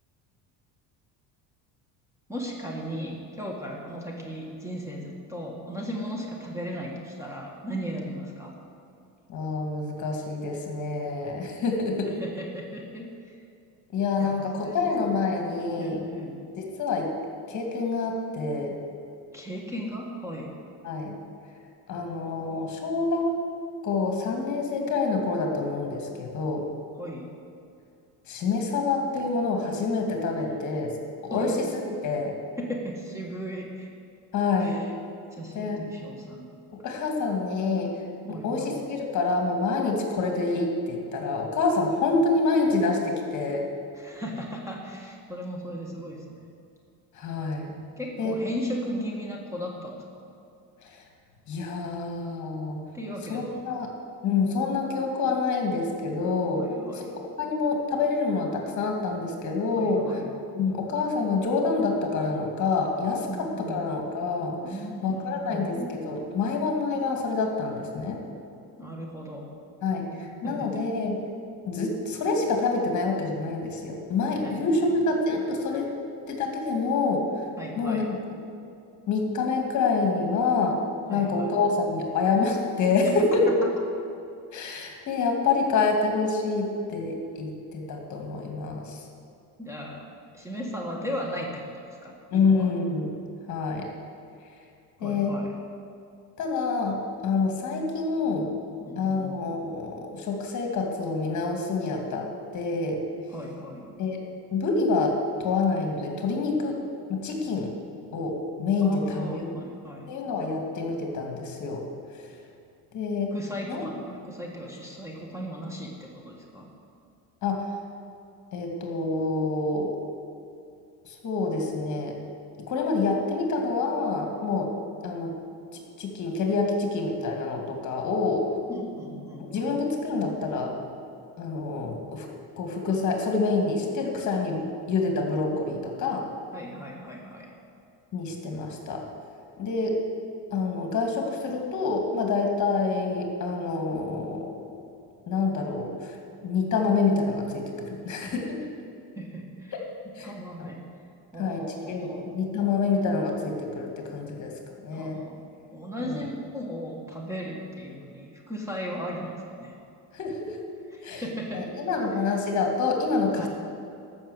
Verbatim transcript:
もし仮に今日からこの先人生ずっと同じものしか食べれないとしたら何選びますか？ あー、難しいですね。いやー、なんか答えの前に、うんうん。実は経験があって、経験が、はい。はい。あのー小学校さんねん生くらいの頃だと思うんですけど、はい。しめ鯖っていうものを初めて食べて、美はい。味しすぎて、渋い。はい。じゃあ知ってで、る翔さん。お母さんに、もうはい。美味しすぎるから、もう毎日これでいいって言ったら、お母さん本当に毎日出してきて、それもそれですごいですね。はい。結構で、偏食気味な子だったんですか？いやー、っていうわけでそもなく。んな、うん、そんな記憶はないんですけど、はいはい。そ他にも食べれるものはたくさんあったんですけど、はいはい。うん、お母さんが冗談だったからなのか、安うんかったからなのか、うん。わからないんですけど、毎晩の間はそれだったんですね。なるほど。はい。なので、ずっとそれしか食べてないわけじゃないんですよ。毎、夕食が全部それってだけでも、はいはい。もうなんかみっかめくらいには、なんかおはいはい。父さんに謝って、で、やっぱり変えてほしいって言ってたと思います。じゃあ、しめ鯖ではないってことですか、う今は。ん、はい。で、はいはい。ただ、あの、最近、あうんの、食生活を見直すにあたって、うん。はいはい。で、部位は問わないので、鶏肉、チキンをメイああ、ンで食べようっはいはい。ていうのはやってみてたんですよ。で、副菜とか、なん副菜っていうか主菜他にはなしってことですか？あ、えっと、そうですね。これまでやってみたのは、もう、あの、チチキン、照り焼きチキンみたいなのとかを、うんうんうん。自分で作るんだったら、あの、ふこう副菜、それメインにして、副菜に茹でたブロッコリーとかはいはいはいはい。にしてました。で、あの、外食すると、まあ大体、あの、なんだろう、煮た豆みたいなのがついてくる。たまめ。はい、はい、チキンの煮た豆みたいなのがついてくるって感じですかね。あー同じはい。ものを食べるっていうのに副菜はありなんですかね。え、今の話だと、今のか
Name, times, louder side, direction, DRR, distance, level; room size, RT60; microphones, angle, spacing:
voice 1, 2.3-8.5 12.0-13.4 14.2-14.8 15.8-16.4 19.3-20.5 27.0-27.3 31.3-31.6 32.6-33.9 34.6-34.9 35.3-36.5 38.2-38.7 44.0-46.5 48.0-50.2 52.9-53.6 56.6-57.1 59.8-60.3 63.3-63.9 64.6-65.9 68.8-69.5 70.1-70.8 74.4-74.6 77.6-78.1 81.1-81.6 83.1-83.2 89.6-90.1 90.3-92.7 95.0-95.6 98.8-99.3 103.3-103.9 108.8-110.1 113.3-116.7 128.7-129.8 136.5-137.5 149.2-149.8 150.2-150.8 151.3-152.3 154.9-155.4 155.7-159.8 160.9-161.6 163.4-163.5, equal, 5° right, -2 dB, 1.8 m, -36 dB
voice 2, 9.3-12.1 13.9-16.0 16.6-17.1 17.5-18.8 20.8-21.1 21.9-23.4 23.8-26.7 28.3-31.0 31.2-32.3 34.3-34.8 35.5-35.8 36.7-38.0 38.3-43.7 47.1-47.8 48.2-48.3 50.8-51.0 51.5-52.8 53.3-53.9 54.2-56.6 56.9-57.0 57.4-60.0 60.5-64.6 65.0-68.2 69.8-71.2 71.6-75.9 76.3-77.3 77.8-78.1 79.1-80.8 81.1-83.5 84.5-89.0 92.3-93.1 93.5-93.9 95.0-95.3 96.4-98.5 99.0-103.0 104.0-104.2 104.5-105.1 105.4-106.8 107.1-107.7 108.1-109.6 110.1-111.8 112.9-113.3 113.7-113.8 117.4-117.7 118.5-120.0 121.0-122.2 122.7-124.7 125.0-125.4 125.7-128.5 129.4-130.7 131.4-132.3 132.6-136.3 138.1-139.0 139.6-140.0 140.5-144.6 145.3-146.2 146.4-148.7 150.2-150.3 151.4-154.5 154.8-155.2 156.0-156.2 160.1-160.6 161.0-161.2 161.5-163.5, left 4 dB, 45° left, 2 dB, 2.3 m, -27 dB
13.5 x 6.4 x 8.1 m, 2.5 s
cardioid pair, 125°, 40 cm